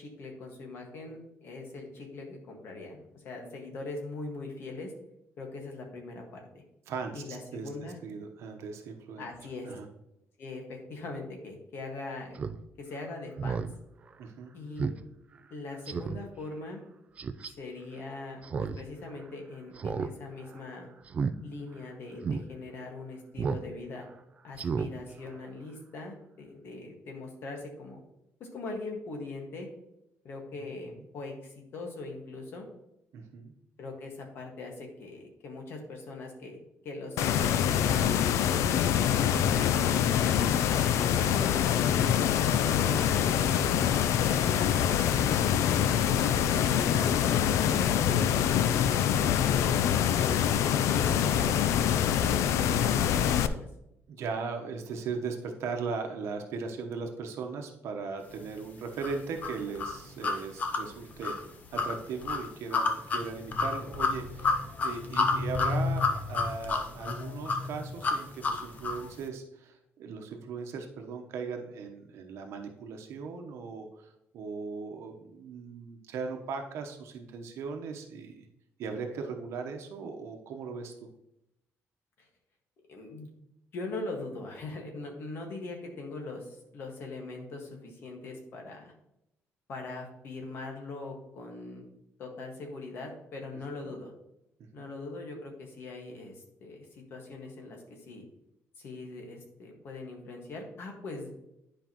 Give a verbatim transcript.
chicle con su imagen, es el chicle que comprarían. O sea, seguidores muy, muy fieles, creo que esa es la primera parte. Y la Fans de este segunda, seguido ah, de ese influencer. así es, Ajá. sí, efectivamente, que, que haga, que se haga de fans. Ujú. Y la segunda forma sería pues, precisamente en, en esa misma línea de, de generar un estilo de vida aspiracionalista, de, de, de mostrarse como, pues como alguien pudiente, creo que, o exitoso incluso, Ujú. creo que esa parte hace que, que muchas personas que, que lo siguen Ya, es decir, despertar la, la aspiración de las personas para tener un referente que les, les resulte atractivo y quieran, quieran imitarlo. Oye, y, y- y habrá ah, algunos casos en que los influencers, los influencers, perdón, caigan en, en la manipulación o, o, mm, sean opacas sus intenciones y, y habría que regular eso o cómo lo ves tú? Em, yo no lo dudo, no no diría que tengo los los elementos suficientes para para afirmarlo con total seguridad, pero no lo Ujú, dudo, no ujú, lo dudo. Yo creo que sí hay, este, situaciones en las que sí sí, este, pueden influenciar. Ah, pues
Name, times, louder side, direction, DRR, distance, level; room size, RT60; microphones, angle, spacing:
voice 1, 0.0-4.9 5.4-6.6 7.1-8.0 9.2-9.7 10.4-12.4 12.8-13.7 14.5-14.9 15.5-16.8 17.5-20.9 21.4-24.1 24.4-28.0 28.5-29.7 30.2-32.7 33.8-38.2 38.8-40.6 41.2-43.7 44.3-45.5 46.0-51.6 52.6-53.7 82.2-82.3 82.9-83.3 83.7-88.9 89.7-91.9 92.2-94.1 94.7-98.2 98.8-101.3, left 3 dB, 50° left, 2 dB, 1.6 m, -41 dB
voice 2, 6.9-7.2 7.5-9.2 9.7-9.9 14.2-14.5 24.9-25.0 33.1-33.5 54.1-61.3 61.7-64.6 64.8-74.1 74.3-78.5 78.8-80.9 93.8-93.9 94.8-94.9, right 5 dB, 70° right, 4 dB, 1.0 m, -38 dB
Speech synthesizer, 12.3-12.6 13.0-13.1 13.4-13.7 14.1-14.2 14.8-15.0 15.3-15.4 15.9-16.2 17.2-17.5 18.4-18.8 19.1-19.2 19.8-20.1 20.4-20.6 21.1-21.3 21.8-21.9 22.2-22.4 23.4-23.7 24.0-24.1 24.5-24.9 25.2-25.3, right 5 dB, 25° right, 0.3 m, -32 dB
sound 1, 37.2-53.5, left 9 dB, 80° left, 0.4 m, -25 dB
sound 2, 59.0-69.1, left 4 dB, 30° left, 0.7 m, -30 dB
10.5 x 5.1 x 3.0 m, 0.83 s
cardioid pair, 180°, 5 cm